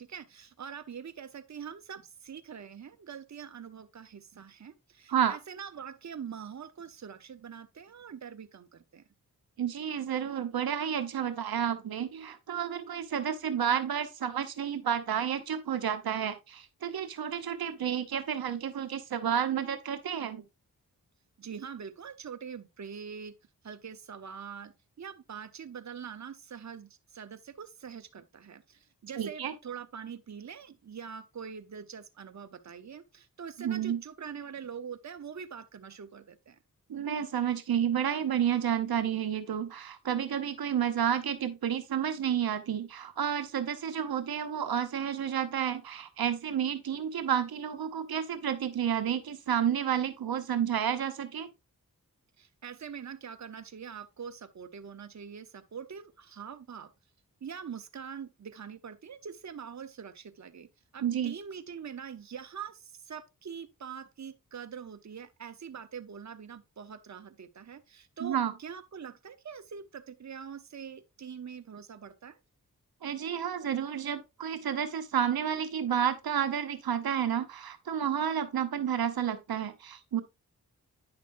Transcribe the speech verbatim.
ठीक है? और आप ये भी कह सकती हैं हम सब सीख रहे हैं, गलतियाँ अनुभव का हिस्सा हैं। हाँ। ऐसे ना वाक्य माहौल को सुरक्षित बनाते हैं और डर भी कम करते हैं। जी, ज़रूर, बड़ा ही अच्छा बताया आपने। तो अगर कोई सदस्य बार-बार समझ नहीं पाता या चुप हो जाता है, तो क्या छोटे-छोटे ब्रेक या फिर हल्के-फुल्के सवाल मदद करते हैं? जी हाँ, बिल्कुल, छोटे ब्रेक, हल्के सवाल या बातचीत बदलना ना सहज सदस्य को सहज करता है। जैसे ठीक है। थोड़ा पानी पी लें या कोई दिलचस्प अनुभव बताइए, तो इससे ना जो हुँ। चुप रहने वाले लोग होते हैं, वो भी बात करना शुरू कर देते हैं। मैं समझ गई, बड़ा ही बढ़िया जानकारी है ये तो। कभी-कभी कोई मज़ाक या टिप्पणी समझ नहीं आती और सदस्य जो होते हैं वो असहज हो जाता है। ऐसे में टीम के बाकी लोगों को कैसे प्रतिक्रिया दें कि सामने वाले को समझाया जा सके? ऐसे में ना क्या करना चाहिए, आपको सपोर्टिव होना चाहिए, सपोर्टिव हाव-भाव या मुस्कान दिखानी पड़ती है जिससे माहौल सुरक्षित लगे। अब जी। टीम मीटिंग में ना यहाँ सबकी बात की कद्र होती है, ऐसी बातें बोलना भी ना बहुत राहत देता है। तो हाँ। क्या आपको लगता है कि ऐसी प्रतिक्रियाओं से टीम में भरोसा बढ़ता है? अ, जी हाँ, ज़रूर। जब कोई सदस्य सामने वाले की बात का आदर दिखाता है ना, तो माहौल अपनापन भरा सा लगता है।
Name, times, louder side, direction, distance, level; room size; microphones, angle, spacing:
voice 1, 0.0-9.0 21.4-23.3 23.6-36.6 52.4-56.9 57.4-60.7 60.9-72.4, right 7 dB, 50° right, 0.9 m, -44 dB
voice 2, 9.6-20.4 29.2-29.5 33.6-34.0 36.9-51.5 61.0-61.3 68.2-68.5 73.0-80.2, right 9 dB, 80° right, 0.9 m, -30 dB
9.6 x 6.1 x 2.6 m
cardioid pair, 50°, 36 cm